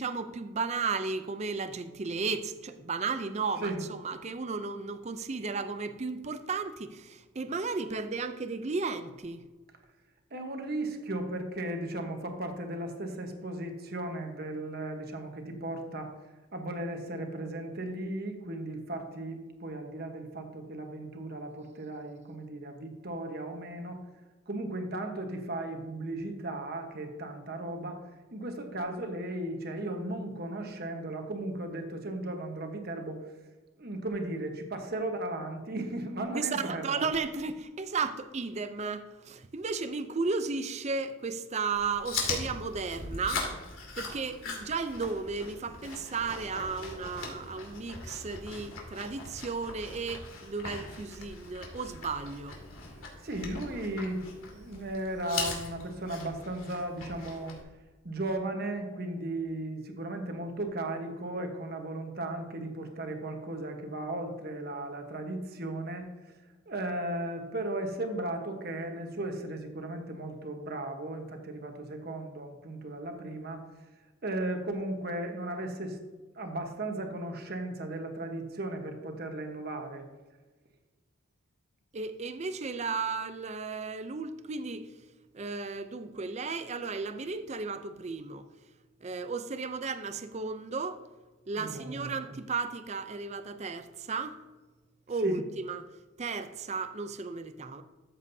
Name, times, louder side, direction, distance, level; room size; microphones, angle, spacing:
voice 1, 0.0-9.4 36.3-43.5 44.0-52.6 81.9-84.9 85.3-88.5 89.0-91.0 91.5-94.4 95.1-95.9 96.2-97.8, right 4 dB, 30° right, 0.4 m, -34 dB
voice 2, 10.3-16.1 16.5-24.0 24.5-28.0 28.3-33.2 33.8-37.0 53.2-57.5 58.0-66.1 66.7-73.6 74.2-76.0 76.3-80.1 91.6-92.2 95.2-95.4, right 1 dB, 50° right, 1.1 m, -36 dB
Chewing mastication, 41.7-57.6, left 4 dB, 80° left, 2.3 m, -40 dB
13.5 x 7.4 x 2.7 m
head